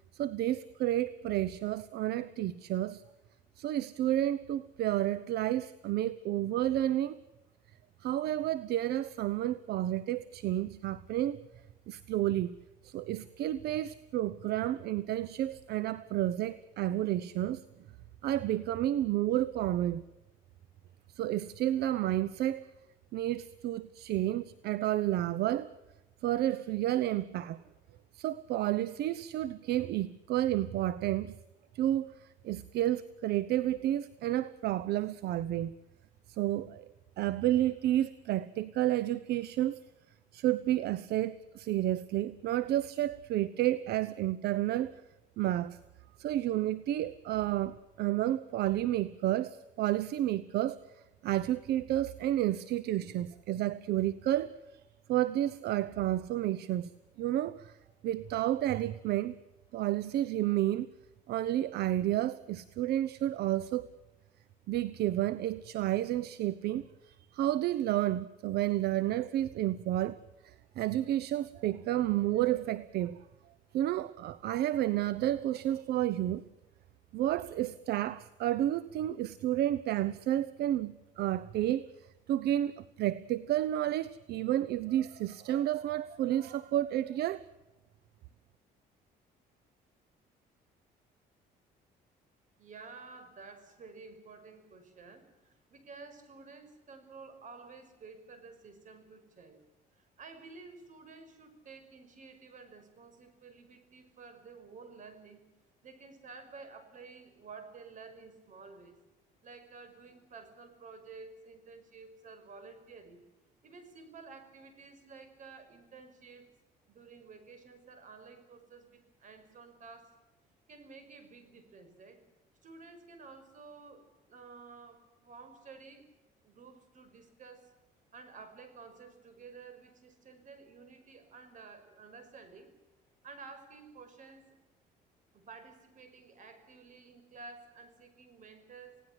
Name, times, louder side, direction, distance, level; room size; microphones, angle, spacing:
voice 1, 0.1-3.0 3.6-7.2 8.0-11.4 11.9-12.6 12.8-17.6 18.2-20.0 21.1-22.7 23.1-25.7 26.2-27.6 28.1-31.3 31.7-35.8 36.3-36.8 37.2-39.8 40.3-45.0 45.4-45.8 46.2-50.8 51.2-54.8 55.1-56.9 57.2-57.8 58.0-59.4 59.7-60.9 61.3-63.9 64.7-70.2 70.4-73.2 73.7-76.4 77.1-81.9 82.3-87.5, right 13 dB, 70° right, 0.8 m, -31 dB
voice 2, 92.6-99.6 100.0-105.4 105.8-109.0 109.4-113.2 113.6-116.5 116.9-120.1 120.7-122.2 122.6-126.1 126.4-127.7 128.1-132.7 133.2-134.6 135.3-139.0, right 4 dB, 50° right, 5.6 m, -52 dB
28.5 x 17.5 x 7.8 m
cardioid pair, 110°, 17 cm